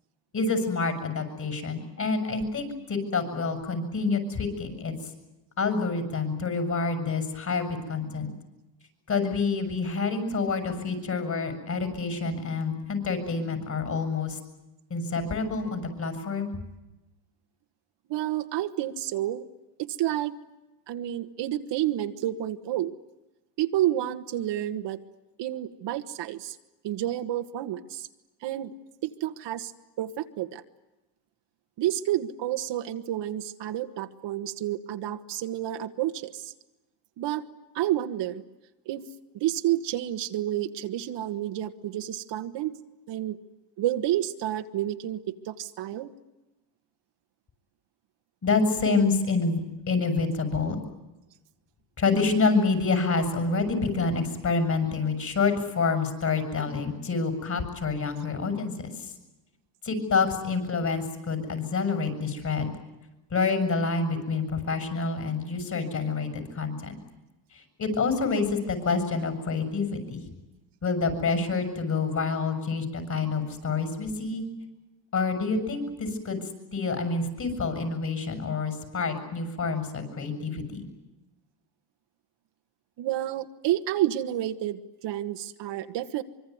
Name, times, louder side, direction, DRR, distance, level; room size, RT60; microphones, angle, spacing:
voice 1, 0.3-5.1 5.6-8.3 9.1-14.4 14.9-16.5 48.4-49.6 49.9-50.8 52.0-59.1 59.8-62.8 63.3-67.0 67.5-70.2 70.8-74.4 75.1-76.4 76.7-80.8, left 4 dB, 35° left, 8 dB, 7.5 m, -27 dB
voice 2, 18.1-19.5 19.8-20.3 20.9-23.0 23.6-25.0 25.4-26.6 26.8-28.1 28.4-28.7 29.0-29.7 30.0-30.6 31.8-36.5 37.2-37.5 37.7-38.4 38.8-39.0 39.3-42.7 43.1-43.4 43.8-46.1 83.0-86.2, right 13 dB, 60° right, 8 dB, 1.6 m, -30 dB
25.0 x 23.5 x 9.5 m, 1.0 s
cardioid pair, 110°, 49 cm